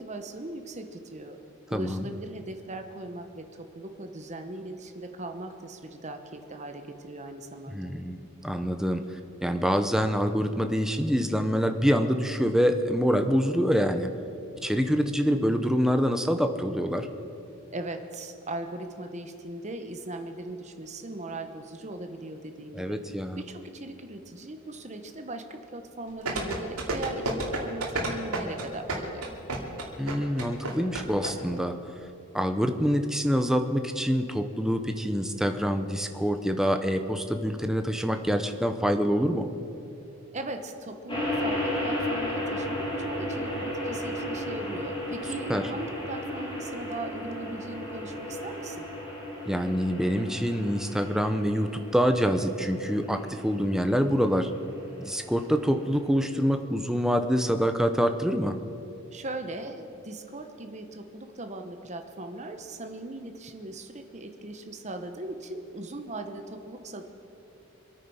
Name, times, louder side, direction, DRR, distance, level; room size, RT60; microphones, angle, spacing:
voice 1, 0.0-1.4 1.7-7.9 17.7-23.0 23.4-29.2 40.3-48.9 59.1-67.0, right 2 dB, 30° right, 6 dB, 1.1 m, -39 dB
voice 2, 1.7-2.1 7.7-9.0 9.4-14.1 14.6-17.1 22.7-23.4 30.0-31.7 32.3-39.5 45.5-45.6 49.5-54.5 55.0-58.5, equal, ahead, 6 dB, 0.7 m, -26 dB
sound 1, 26.3-31.3 31.6-31.7, right 2 dB, 85° right, 2.6 m, -30 dB
sound 2, 41.1-56.4, left 1 dB, 25° left, 3.2 m, -34 dB
25.0 x 9.3 x 5.6 m, 2.7 s
head